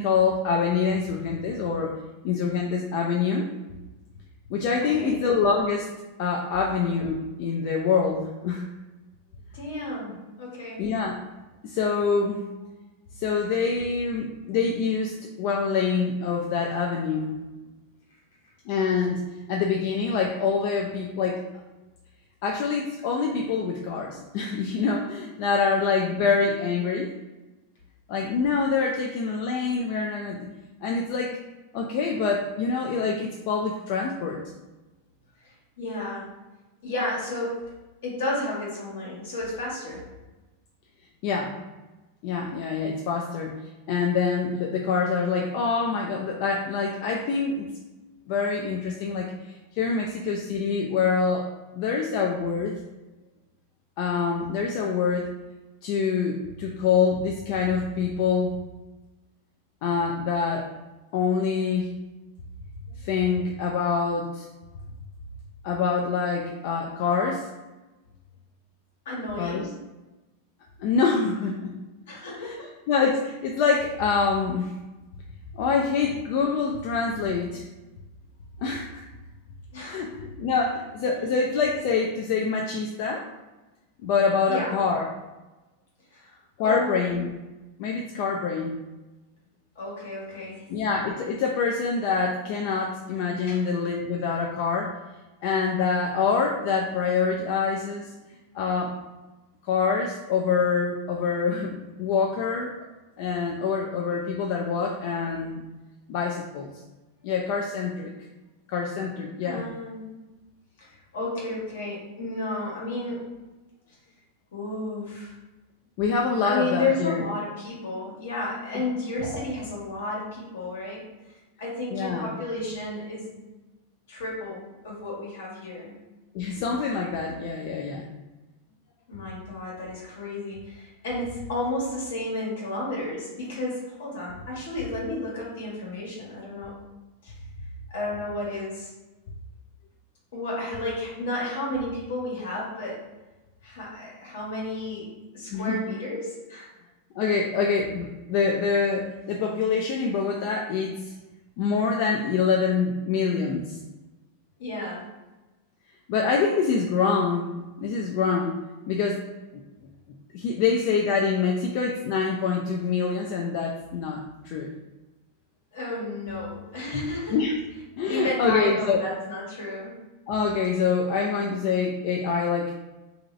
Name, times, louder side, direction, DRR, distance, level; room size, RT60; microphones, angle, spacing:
voice 1, 0.0-1.9 2.2-3.5 4.5-5.9 6.2-8.6 10.8-11.2 11.6-12.4 13.2-17.3 18.7-21.4 22.4-27.1 28.1-30.5 30.8-31.4 31.7-34.4 41.2-41.5 42.2-43.5 43.9-47.7 48.3-51.5 51.7-52.8 54.0-55.3 55.8-58.6 59.8-60.7 61.1-61.9 63.0-64.5 65.6-67.5 69.4-69.7 70.8-71.7 72.4-72.5 72.9-74.7 75.5-77.6 78.6-79.1 79.8-83.3 84.0-85.0 86.6-87.3 87.8-88.7 90.7-94.9 95.4-98.1 98.5-98.9 99.6-102.7 103.2-105.6 106.1-106.7 107.2-108.1 108.7-109.6 116.0-117.2 121.9-122.3 126.3-128.1 145.5-145.8 147.1-151.1 151.6-153.8 156.1-157.5 157.8-158.6 158.9-159.2 159.5-159.6 160.3-164.7 167.3-167.5 168.0-169.0 170.3-172.7, left 5 dB, 55° left, 0 dB, 0.3 m, -25 dB
voice 2, 4.8-5.2 9.5-10.8 26.1-26.2 35.4-36.3 36.8-37.5 38.0-40.0 69.0-69.7 72.1-72.7 79.7-80.0 81.1-81.2 84.5-84.7 86.1-86.4 86.6-87.2 89.7-90.6 93.5-93.6 109.4-110.1 110.8-113.2 114.5-115.3 116.4-121.0 121.6-123.3 124.1-125.9 129.1-136.7 137.2-137.3 137.9-138.9 140.3-143.0 143.6-146.7 154.6-155.0 165.7-167.4 168.1-169.9, left 2 dB, 80° left, -3 dB, 1.2 m, -32 dB
3.0 x 2.6 x 2.5 m, 1.1 s
hypercardioid pair, 120°, 0 cm